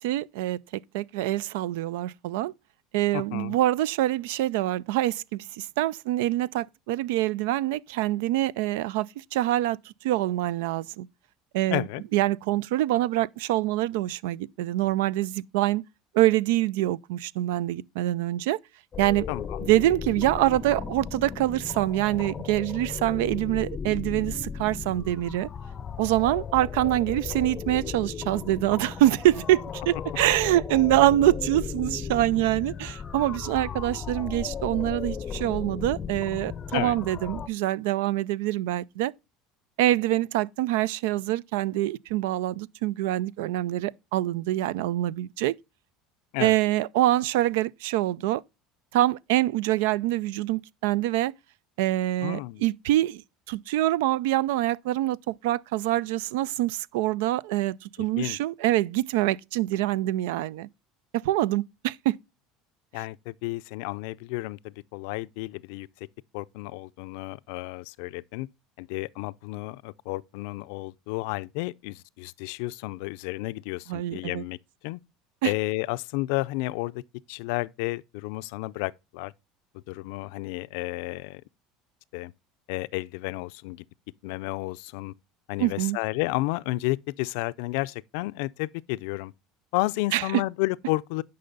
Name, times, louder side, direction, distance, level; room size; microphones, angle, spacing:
voice 1, 0.0-2.5 2.9-9.8 10.0-11.1 11.5-11.8 12.1-15.8 16.1-18.6 19.0-19.3 19.7-25.5 26.0-39.1 39.8-45.6 46.4-48.4 48.9-51.3 51.8-53.2 53.5-60.7 61.1-62.2 73.9-74.4 75.4-75.5 85.6-86.0 90.1-90.2, right 15 dB, 85° right, 0.4 m, -25 dB
voice 2, 3.1-3.6 11.7-12.0 19.3-19.7 36.7-37.0 46.3-46.6 52.2-52.6 58.2-58.4 62.9-65.9 66.3-68.5 68.8-74.6 74.8-75.0 75.4-77.0 77.3-79.3 79.9-81.4 82.1-82.3 82.7-83.8 84.2-85.1 85.5-89.3 89.7-91.2, left 21 dB, 75° left, 0.4 m, -31 dB
sound 1, 18.9-37.5, left 6 dB, 25° left, 0.6 m, -36 dB
10.0 x 5.4 x 3.9 m
supercardioid pair, 135°, 0 cm